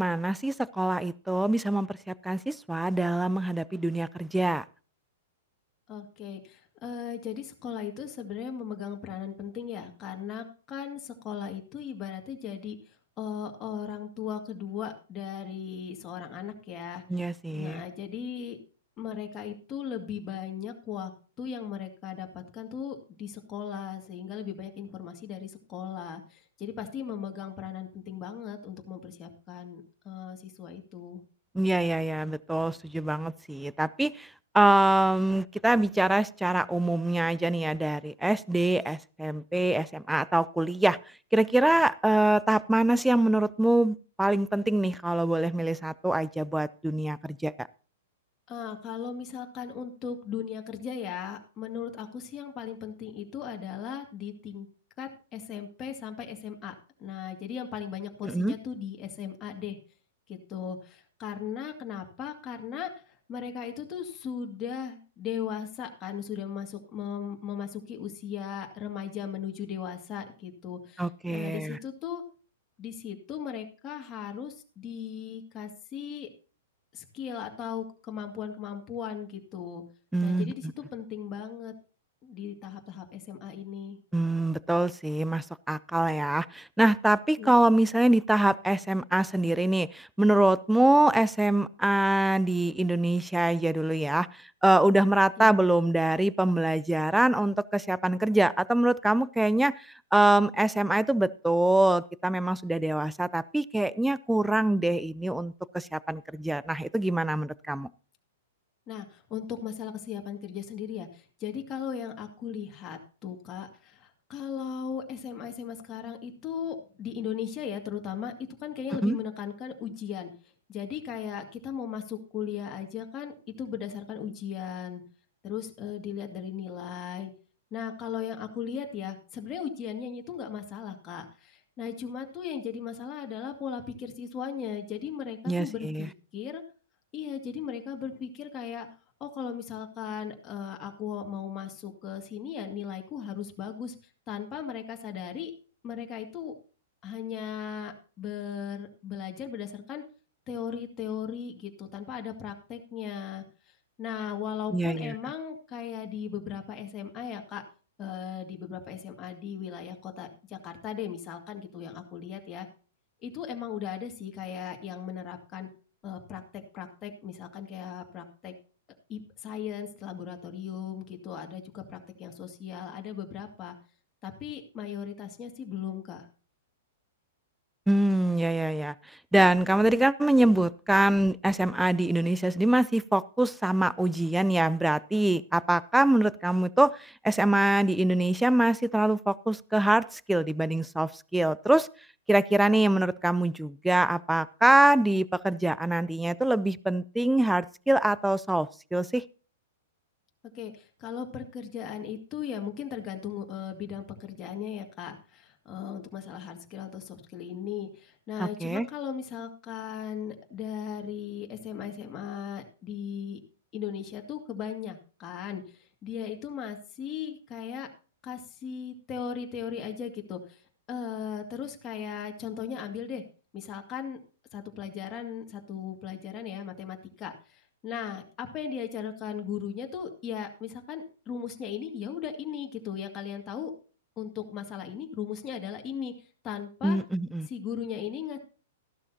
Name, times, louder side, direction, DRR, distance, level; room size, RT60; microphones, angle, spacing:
voice 1, 0.0-4.6 17.1-17.8 31.5-34.3 34.5-41.0 41.3-47.7 58.2-58.5 71.0-71.8 80.1-80.5 84.1-94.3 94.6-99.9 100.1-107.9 119.0-119.2 135.5-136.1 154.7-155.1 177.9-178.9 179.3-191.9 192.3-199.2 208.4-208.9 236.8-237.5, right 1 dB, 5° right, 19 dB, 0.4 m, -24 dB
voice 2, 5.9-18.6 19.0-21.1 21.4-31.2 48.5-54.7 55.0-59.8 60.3-72.2 72.8-76.3 76.9-79.8 80.2-81.7 82.2-84.0 87.4-87.5 95.4-95.6 108.9-118.3 118.6-120.3 120.7-125.0 125.4-127.3 127.7-136.6 137.1-138.9 139.2-143.9 144.3-145.5 145.8-146.5 147.0-150.0 150.5-157.6 158.0-162.7 163.2-165.7 166.0-168.5 169.1-173.7 174.2-176.3 200.5-213.4 213.7-217.9 218.2-223.2 223.5-224.2 224.5-233.7 234.2-237.0 237.5-238.4, left 8 dB, 30° left, 2 dB, 2.2 m, -37 dB
14.0 x 12.0 x 2.8 m, 0.36 s
hypercardioid pair, 115°, 0 cm